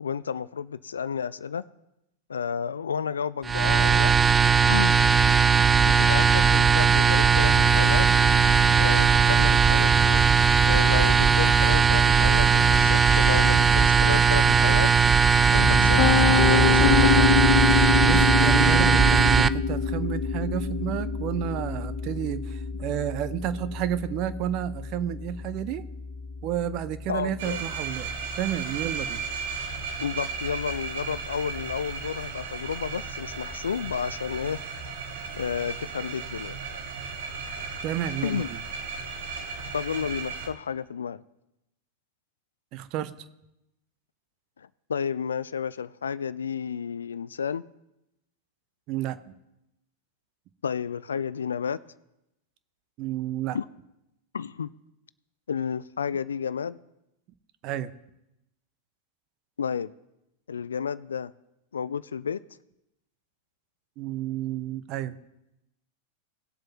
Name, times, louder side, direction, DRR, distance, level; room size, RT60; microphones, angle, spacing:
voice 1, 0.0-1.6 2.3-4.1 4.6-5.0 5.9-8.1 8.8-10.3 10.6-14.9 15.5-16.0 16.4-17.3 27.1-27.6 30.0-34.6 35.4-36.6 38.2-38.5 39.7-41.2 44.6-47.6 50.6-51.8 53.5-53.6 54.3-54.7 55.5-56.8 59.6-59.9 60.5-61.3 61.7-62.4, left 7 dB, 70° left, 18 dB, 0.3 m, -31 dB
sound 1, 3.4-19.5, right 6 dB, 15° right, 0.3 m, -19 dB
Piano, 15.6-27.5, left 6 dB, 50° left, 0.8 m, -26 dB
voice 2, 18.0-25.8 26.4-28.1 28.3-29.2 37.8-38.6 42.7-43.1 48.9-49.3 53.0-53.6 57.6-57.9 64.0-65.2, right 11 dB, 40° right, 13 dB, 0.7 m, -31 dB
sound 2, 27.4-40.5, right 5 dB, 60° right, 1.5 m, -35 dB
18.5 x 7.7 x 2.9 m, 0.88 s
figure-of-eight pair, 90°, 0 cm